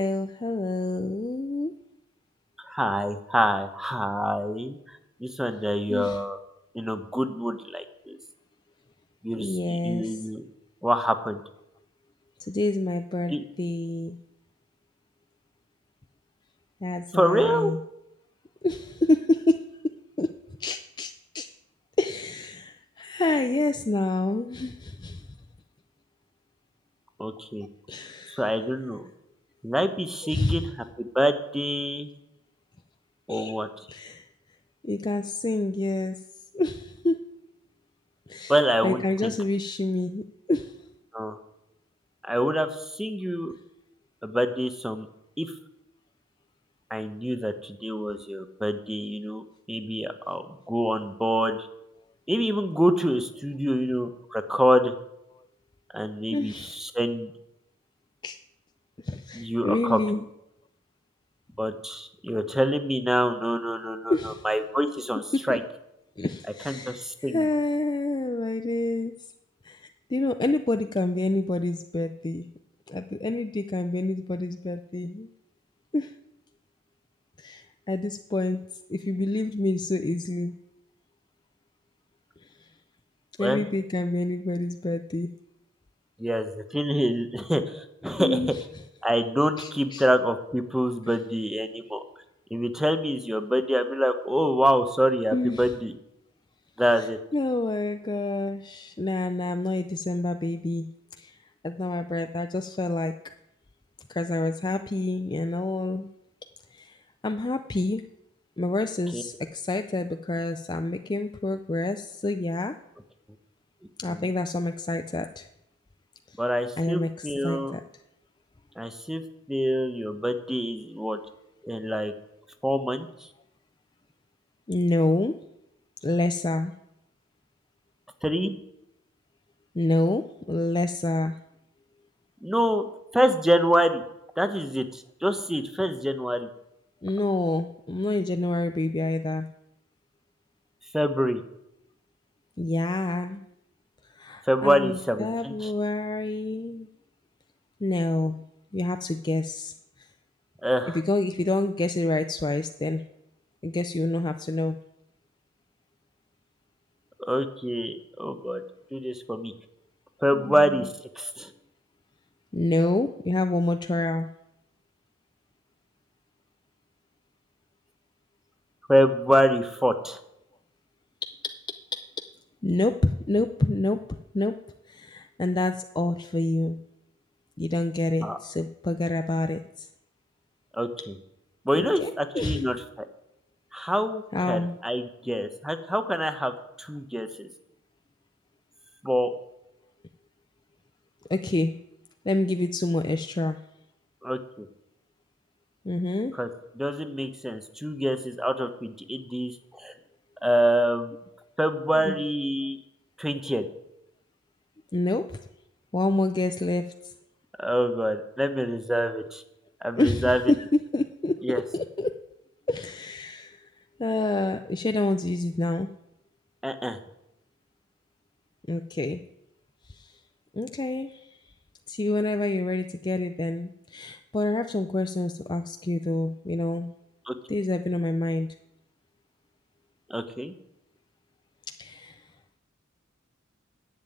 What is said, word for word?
Hello, hello. Hi, hi, hi. This one that you're in a good mood like this. You, res- you, Yes, you. What happened? today is my I- birthday. That's For real? why. Ah, yes, now. Okay. So I don't know. Will I be singing happy birthday or what? You can sing, yes. Well, I I won't can sing. just wish me. No. I would have sing you a birthday song if I knew that today was your birthday. You know, maybe I'll go on board. Maybe even go to a studio. You know, record and maybe send you a copy. Really? But you're telling me now, no, no, no, no, no. My voice is on strike. I can't just sing. Ah, my days. You know, anybody can be anybody's birthday. At the- Any day can be anybody's birthday. At this point, if you believed me so easily, any Well, day can be anybody's birthday. yes, the thing is, I don't keep track of people's birthday anymore. If you tell me it's your birthday, I'll be like, oh wow, sorry, happy birthday. That's it. Oh my gosh. Nah, nah, I'm not a December baby. That's not my birthday. I just felt like because I was happy and all. I'm happy. My voice Okay, is excited because I'm making progress. So yeah, I okay. think that's why I'm excited. But I I still am feel, excited. I still feel your birthday is what in like four months, No, lesser. three. No, lesser. No, first January. That is it. Just see it. First January, No, I'm not a January baby either. February, Yeah, February I'm seventeenth. February. No, you have to guess. If you Uh, go, if you don't guess it right twice, then I guess you will not have to know. okay. Oh God, do this for me. February sixth. No, you have one more trial. February fourth. Nope, nope, nope, nope. And that's odd for you. You don't get Ah, it, so forget about it. okay. But you know, it's Okay. actually not fair. How can Um, I guess? How, how can I have two guesses for? okay. Let me give you two more extra. Okay, Mm-hmm. because it doesn't make sense. Two guesses out of twenty-eight days. Um, February twentieth. Nope. One more guess left. Oh God, let me reserve it. I'm reserving it. Yes. Uh, you sure don't want to use it now? Uh-uh. Okay. Okay. See you whenever you're ready to get it then. But I have some questions to ask you though, you know. Okay. These have been on my mind. Okay.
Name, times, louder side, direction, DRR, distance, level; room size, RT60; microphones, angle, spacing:
voice 1, 0.0-1.7 5.9-6.2 9.4-10.2 12.4-14.2 16.8-17.8 18.6-19.6 20.2-20.3 20.6-21.5 22.0-25.3 27.9-28.4 30.2-30.7 33.3-33.5 33.9-34.3 34.8-36.2 36.5-37.2 38.3-38.6 38.8-40.7 55.4-55.5 56.3-56.8 58.2-58.4 59.0-60.2 64.1-64.5 65.3-65.6 66.2-69.1 69.6-72.5 72.9-75.3 75.9-76.1 77.4-78.6 78.9-80.5 83.4-85.3 88.2-88.6 89.6-90.0 95.3-95.7 97.3-100.9 101.2-101.4 101.6-103.1 104.1-106.1 106.7-107.0 107.2-108.0 108.6-112.7 114.0-115.5 116.3-116.4 116.8-117.8 124.7-125.4 126.0-126.7 129.7-131.4 137.0-139.5 142.6-143.4 144.2-146.9 147.8-148.4 148.7-149.7 150.0-150.1 150.9-153.0 153.6-154.8 160.3-160.9 161.2-161.3 162.5-164.3 171.2-171.3 172.6-174.5 174.9-176.8 177.6-179.9 181.8-182.7 184.3-184.8 185.3-185.4 191.3-191.8 192.2-193.6 195.8-196.3 202.0-202.2 204.9-205.4 205.9-207.1 210.0-210.6 210.9-212.1 212.7-213.7 214.0-215.9 218.7-219.2 219.9-220.1 220.5-221.4 221.9-226.9 227.5-228.5 231.8-232.2, left 2 dB, 20° left, 8 dB, 0.4 m, -28 dB
voice 2, 2.6-4.8 5.2-6.4 6.7-8.2 9.2-10.4 10.8-11.4 13.3-13.4 17.1-17.7 27.2-27.7 28.3-29.1 29.6-30.6 31.0-32.1 33.3-33.7 38.5-39.3 41.1-41.4 42.2-43.5 44.2-45.1 45.4-45.5 46.9-51.7 52.3-54.9 55.9-57.3 59.3-60.0 61.6-65.6 66.6-67.5 83.4-83.7 86.2-88.5 89.0-92.0 92.5-95.9 96.8-97.2 109.1-109.2 114.1-114.3 116.4-117.8 118.8-119.2 119.5-121.2 121.6-122.1 122.6-123.1 128.2-128.5 132.4-132.9 133.1-134.0 134.4-136.5 140.9-141.4 144.5-145.7 150.6-151.0 157.2-158.6 158.9-159.5 160.2-160.8 161.2-161.5 168.9-170.2 178.2-178.4 180.7-181.2 181.6-183.1 183.7-186.5 186.8-187.5 189.0-189.3 194.2-194.7 196.3-196.5 196.8-199.9 200.4-201.2 201.6-202.8 203.2-203.7 207.6-209.4 209.8-210.5 211.4-211.6 216.6-217.0 227.3-227.4 230.1-230.5, equal, ahead, 8 dB, 0.9 m, -26 dB
11.0 x 7.4 x 9.1 m, 0.83 s
head